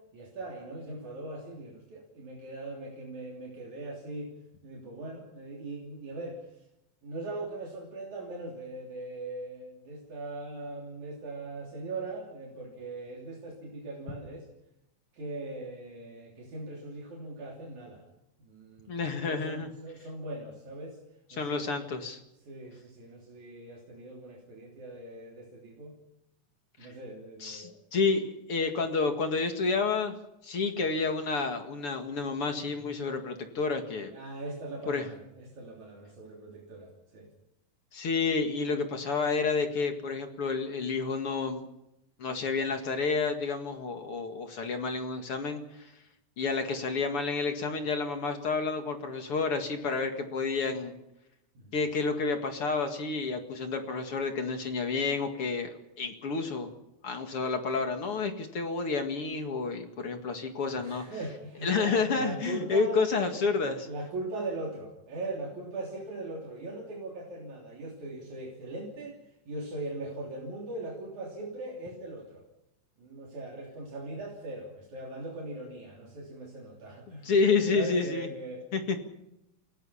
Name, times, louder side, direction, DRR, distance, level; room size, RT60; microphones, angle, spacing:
voice 1, 0.1-4.3 4.6-6.6 7.0-14.5 15.1-18.0 18.4-21.0 21.3-21.8 22.5-26.0 26.8-27.8 34.1-37.3 51.5-51.8 60.7-63.0 63.8-72.4 73.0-78.6, right 2 dB, 70° right, -2 dB, 4.6 m, -40 dB
voice 2, 18.9-19.7 21.4-22.2 27.4-30.1 30.4-34.1 34.9-35.0 37.9-41.7 42.2-45.9 46.4-50.9 51.7-56.7 57.0-61.0 61.6-63.9 77.2-78.3 78.7-79.0, left 4 dB, 50° left, 5 dB, 2.7 m, -30 dB
29.0 x 17.0 x 5.8 m, 0.86 s
omnidirectional pair, 3.5 m